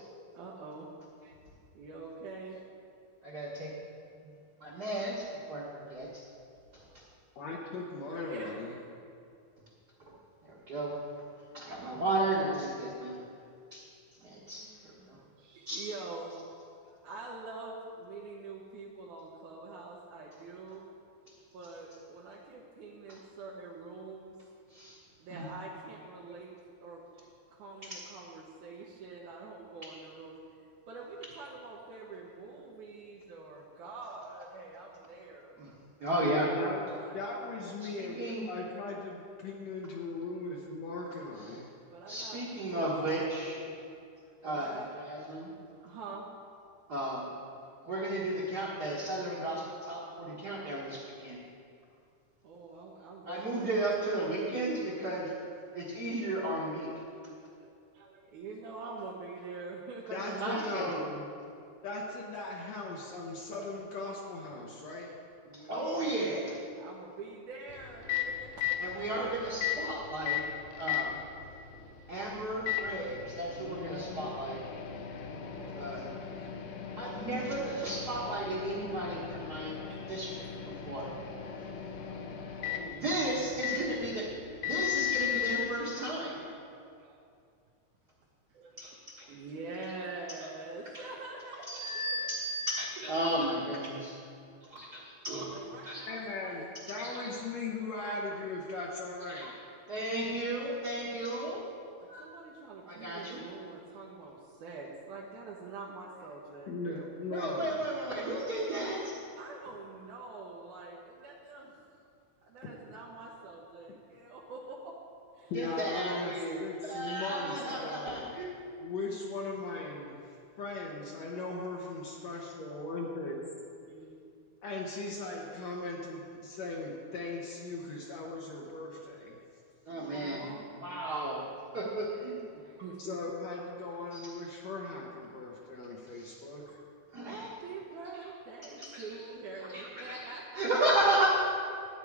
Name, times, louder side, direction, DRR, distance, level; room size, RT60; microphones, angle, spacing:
voice 1, 0.3-0.9 1.2-1.4 1.7-2.7 4.2-4.4 6.9-7.0 8.2-8.9 13.4-13.5 14.5-16.4 16.8-20.9 21.5-24.4 25.2-35.6 36.9-37.2 41.9-43.3 44.4-44.9 45.8-46.2 52.4-53.7 57.1-60.0 65.4-66.1 66.8-69.0 75.2-77.1 79.9-80.0 80.5-80.6 81.6-82.1 82.6-83.8 86.6-87.2 88.5-92.3 95.5-96.7 102.0-107.1 109.4-111.9 112.5-115.0 115.3-116.0 123.8-124.2 129.9-130.7 132.5-133.2 137.2-140.7, right 3 dB, 80° right, -4 dB, 2.4 m, -46 dB
voice 2, 3.2-3.8 4.6-6.3 6.7-7.0 10.0-10.1 10.4-11.1 11.5-13.2 13.7-13.8 14.2-15.2 15.7-15.9 23.1-23.2 24.7-25.0 25.3-25.5 27.8-28.0 29.8-29.9 35.6-35.7 36.0-36.5 37.8-38.4 41.5-41.6 42.1-43.6 44.4-45.5 46.9-47.3 47.8-51.4 53.2-55.3 55.7-57.0 60.1-61.1 65.5-66.6 68.8-70.4 70.8-71.2 72.1-74.6 75.7-76.1 77.0-79.8 80.1-81.1 82.9-84.3 84.6-86.4 88.8-89.3 90.9-91.0 91.7-94.2 94.6-95.5 95.8-96.0 97.0-97.3 99.3-99.5 99.9-101.7 102.1-102.3 102.9-103.4 107.3-109.2 115.5-118.5 129.9-130.5 130.8-131.4 131.7-132.4 134.1-134.3 136.1-136.4 137.1-137.4 138.8-139.0 139.6-141.3, right 1 dB, 45° right, -6 dB, 1.4 m, -34 dB
voice 3, 7.4-8.8 36.2-41.7 60.1-61.3 61.8-65.1 96.1-99.6 106.7-107.8 115.5-116.3 116.6-118.4 118.8-123.4 124.6-129.4 133.0-136.8, left 3 dB, 65° left, -3 dB, 2.0 m, -38 dB
Microwave oven, 67.7-85.7, left 10 dB, 85° left, 2.3 m, -37 dB
12.5 x 9.1 x 4.7 m, 2.4 s
omnidirectional pair, 3.5 m